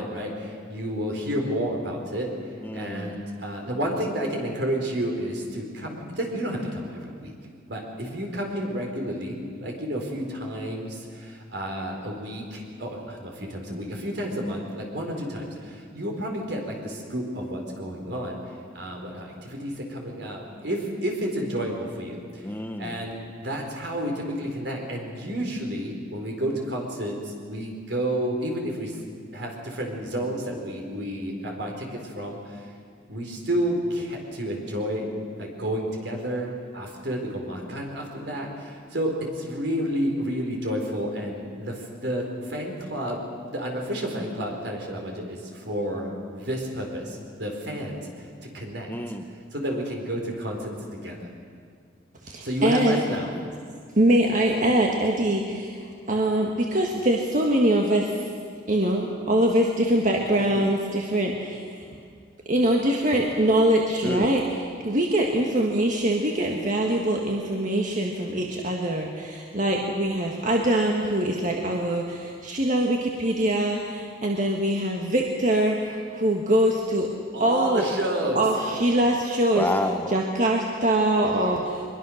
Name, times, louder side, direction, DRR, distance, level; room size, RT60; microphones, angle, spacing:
voice 1, 0.0-2.3 2.7-7.3 7.7-18.4 18.7-22.5 22.8-29.0 29.3-32.7 33.1-35.1 35.4-43.2 43.5-48.0 48.5-48.9 49.5-50.7 51.0-51.3 52.4-53.3 77.3-78.4, equal, 70° right, 1 dB, 4.4 m, -30 dB
voice 2, 2.6-3.2 22.4-23.0 48.9-49.2 60.5-60.7 64.0-64.3 79.5-80.1, left 1 dB, 10° left, 6 dB, 1.0 m, -29 dB
voice 3, 52.2-53.1 53.9-58.2 58.7-61.8 62.5-77.1 77.4-77.9 78.3-79.7 80.1-81.8, right 1 dB, 45° right, 0 dB, 1.7 m, -23 dB
23.0 x 22.0 x 6.5 m, 2.1 s
head